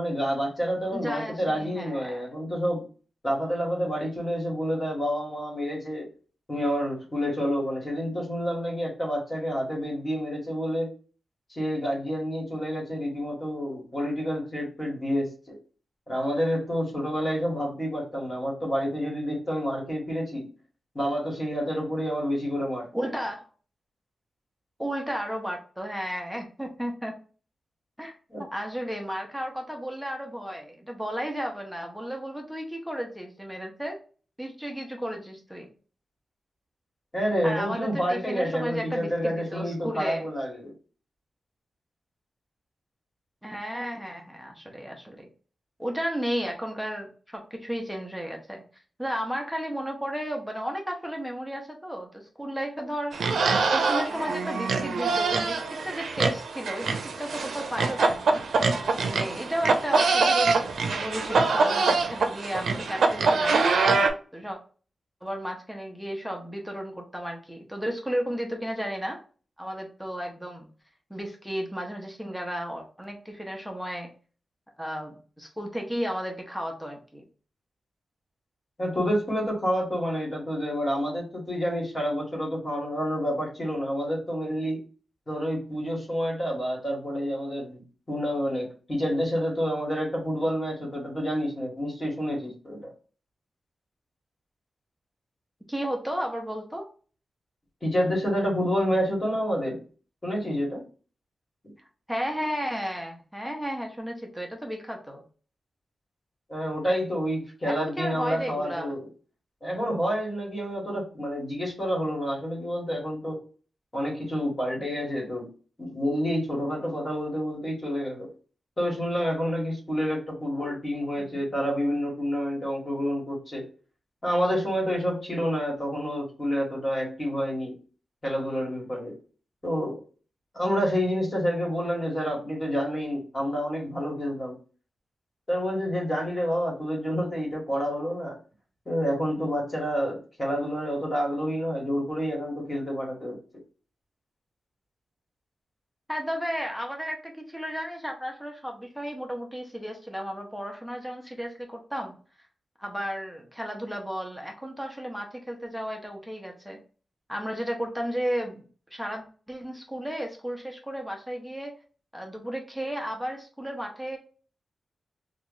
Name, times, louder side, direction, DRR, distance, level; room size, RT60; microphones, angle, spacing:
voice 1, 0.0-2.8 3.2-6.1 6.5-10.9 11.5-15.5 16.1-20.5 20.9-22.9 28.3-28.4 37.1-40.7 78.8-84.8 85.3-87.8 88.1-92.9 97.8-99.8 100.2-100.8 101.6-101.7 106.5-109.0 109.6-113.4 113.9-115.5 115.8-118.3 118.8-123.7 124.2-127.7 128.2-129.1 129.6-130.0 130.5-134.5 135.5-138.4 138.8-143.4, equal, 25° left, -2 dB, 1.5 m, -28 dB
voice 2, 0.9-2.2 22.9-23.5 24.8-27.2 28.0-28.1 28.4-34.0 34.4-35.7 37.4-40.3 43.4-45.3 45.8-48.6 49.0-53.3 53.7-58.4 58.9-63.6 64.3-64.6 65.2-69.2 69.6-70.7 71.1-74.1 74.8-77.2 95.7-96.9 102.1-105.2 107.6-108.9 121.2-121.5 146.1-152.1 152.8-156.8 157.3-161.7 162.1-164.2, equal, ahead, 1 dB, 0.8 m, -33 dB
sound 1, 53.1-64.1, right 4 dB, 85° right, 0.5 m, -24 dB
3.0 x 2.4 x 3.7 m, 0.38 s
wide cardioid pair, 125°, 0 cm